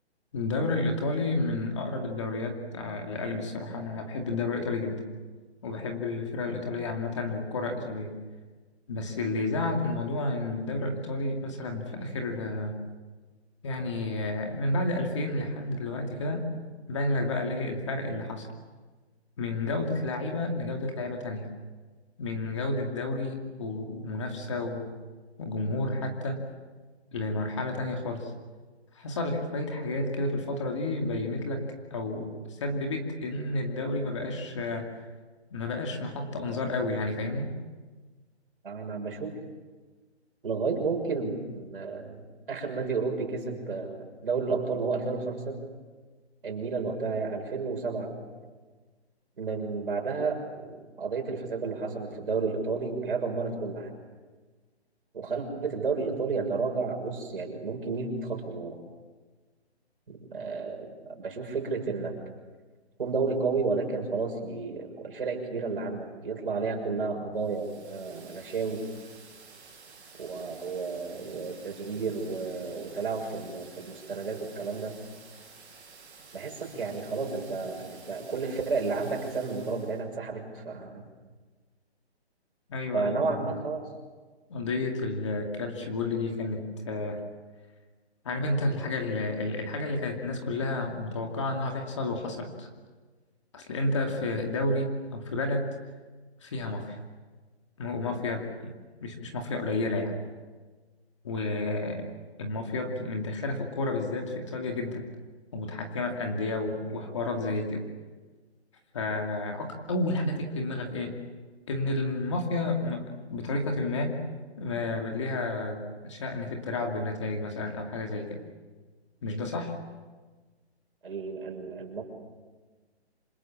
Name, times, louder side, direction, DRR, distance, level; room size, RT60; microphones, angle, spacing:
voice 1, 0.3-5.0 5.6-8.1 8.9-12.7 13.6-16.4 16.9-18.5 19.4-21.5 22.2-24.9 25.4-26.4 27.1-28.3 28.9-31.7 31.9-34.9 35.5-37.5 82.7-83.6 84.5-87.2 88.2-92.7 93.5-95.7 96.4-97.0 97.8-98.7 99.0-100.1 101.2-102.0 102.4-105.1 105.5-107.8 108.9-111.1 111.7-113.0 113.3-114.2 114.6-118.4 119.2-119.7, left 2 dB, 25° left, 3 dB, 2.5 m, -31 dB
voice 2, 38.6-39.4 40.4-42.2 42.5-43.9 44.2-45.6 46.4-48.1 49.4-53.9 55.1-58.8 60.1-62.1 63.0-68.8 70.2-75.0 76.3-81.1 82.8-83.9 121.0-122.0, right 4 dB, 55° right, 3 dB, 6.3 m, -32 dB
sound 1, 67.4-80.0, right 5 dB, 15° right, 7.1 m, -52 dB
27.0 x 26.5 x 7.2 m, 1.3 s
hypercardioid pair, 180°, 34 cm